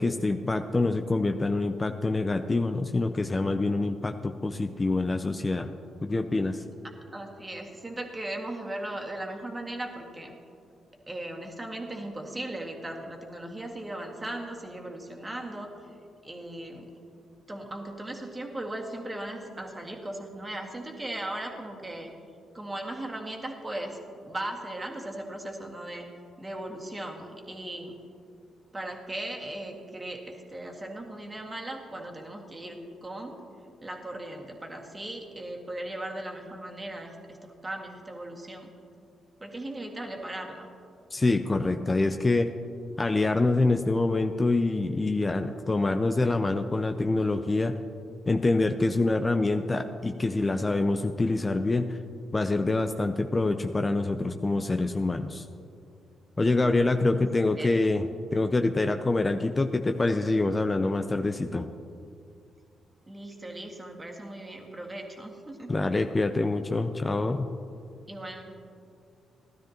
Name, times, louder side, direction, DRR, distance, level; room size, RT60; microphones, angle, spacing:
voice 1, 0.0-5.7 6.0-6.6 41.1-42.5 43.0-47.8 48.3-52.0 52.3-55.4 56.4-58.1 58.3-61.7 65.7-67.5, left 2 dB, 30° left, 7 dB, 0.5 m, -26 dB
voice 2, 7.1-10.3 11.1-16.0 16.2-16.9 17.5-22.1 22.5-26.1 26.4-28.0 28.7-33.4 33.8-38.7 39.4-40.7 57.5-57.7 63.1-65.7 68.1-68.4, right 1 dB, 25° right, 1 dB, 1.9 m, -38 dB
16.0 x 12.5 x 3.0 m, 2.5 s
hypercardioid pair, 45°, 0 cm